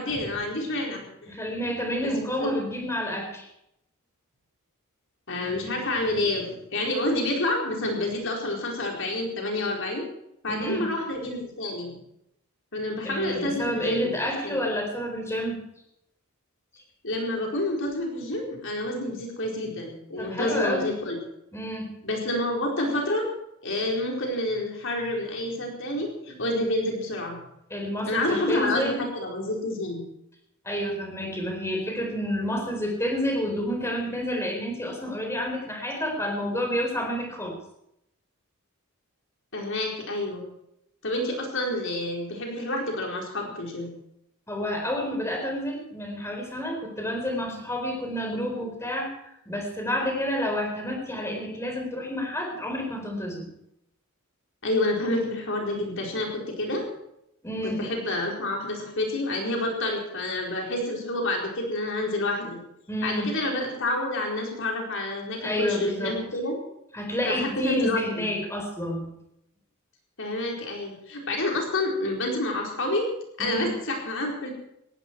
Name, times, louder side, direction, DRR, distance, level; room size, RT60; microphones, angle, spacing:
voice 1, 0.0-1.3 2.0-2.1 2.4-2.5 5.3-10.0 10.4-12.0 12.7-14.2 14.4-14.6 17.0-21.2 22.0-23.2 23.6-27.4 28.0-30.0 39.5-40.4 41.0-43.9 54.6-56.8 57.6-62.6 63.0-66.6 67.2-68.3 70.2-73.1 73.4-74.5, left 1 dB, 60° left, 0 dB, 4.7 m, -28 dB
voice 2, 1.3-3.5 10.5-10.9 13.0-15.6 20.2-20.9 21.5-21.9 27.7-29.0 30.6-37.6 44.5-49.1 49.5-53.5 57.4-57.8 62.9-63.4 65.4-66.2 66.9-69.1 73.4-73.7, equal, 15° left, 2 dB, 4.4 m, -29 dB
19.0 x 16.0 x 4.7 m, 0.80 s
head